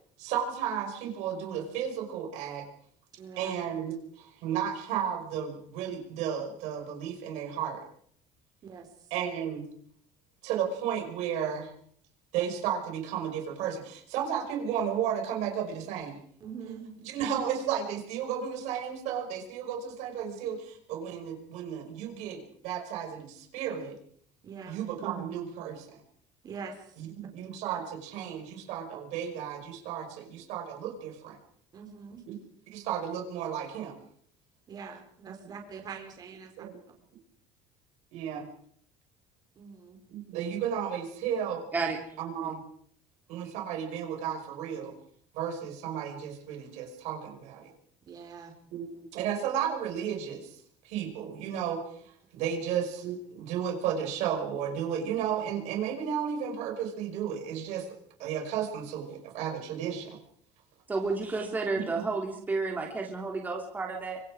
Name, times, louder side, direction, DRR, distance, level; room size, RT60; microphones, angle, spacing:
voice 1, 0.2-2.7 3.4-7.8 9.1-9.7 10.4-11.7 12.3-16.2 16.6-16.8 17.0-24.0 24.7-26.0 27.0-31.4 32.3-32.4 32.7-33.9 36.6-36.8 38.1-38.5 40.1-41.6 42.2-42.6 43.3-44.9 45.3-47.7 48.7-57.9 58.2-60.2 61.8-62.0, right 8 dB, 70° right, 3 dB, 5.3 m, -33 dB
voice 2, 3.2-3.5 8.6-9.1 16.4-16.9 24.4-24.8 26.4-27.0 31.7-32.2 34.7-36.7 39.6-40.0 48.1-48.5 52.5-52.6, right 6 dB, 35° right, 3 dB, 4.5 m, -44 dB
voice 3, 60.9-64.2, right 3 dB, 15° right, 0 dB, 3.3 m, -31 dB
25.0 x 25.0 x 5.0 m, 0.62 s
cardioid pair, 175°, 12 cm